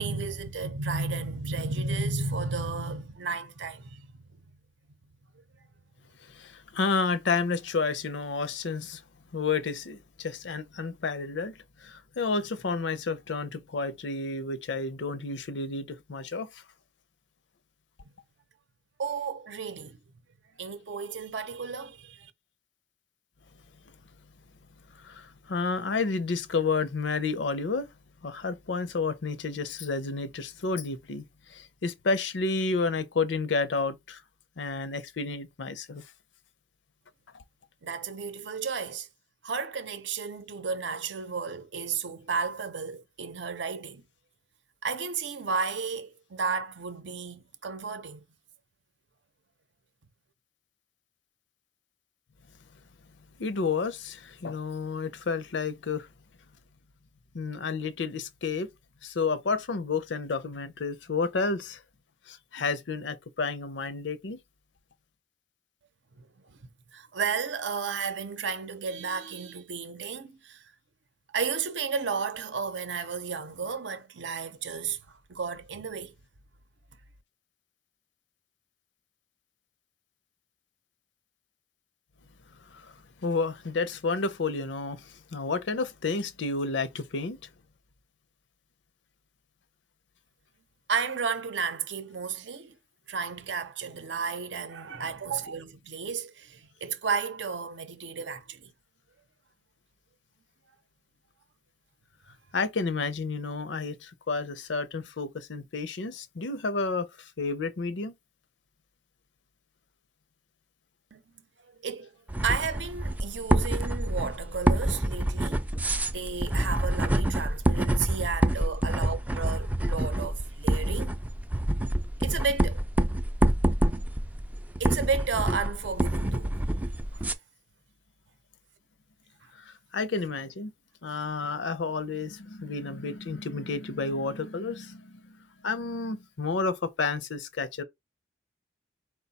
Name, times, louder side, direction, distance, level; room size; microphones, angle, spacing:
voice 1, 0.0-4.4 18.0-18.1 19.0-20.0 20.6-22.3 37.8-39.1 39.4-44.0 44.8-48.2 66.2-70.7 71.3-76.1 90.9-92.8 93.1-98.7 111.1-111.2 111.6-112.1 112.4-115.7 116.1-121.2 122.2-122.8 124.8-126.6 127.1-127.3 129.4-129.5 131.1-131.2, right 5 dB, 70° right, 0.7 m, -33 dB
voice 2, 6.3-9.0 9.3-11.5 11.8-16.6 25.0-27.9 28.2-31.2 31.5-34.2 34.6-36.0 53.4-56.1 57.3-58.7 59.0-61.8 62.3-64.4 82.7-82.9 83.2-87.4 102.5-108.1 129.7-130.7 131.0-135.4 135.6-137.8, left 4 dB, 70° left, 0.6 m, -31 dB
sound 1, 112.3-127.3, right 1 dB, 10° right, 0.3 m, -27 dB
4.6 x 2.2 x 4.1 m
head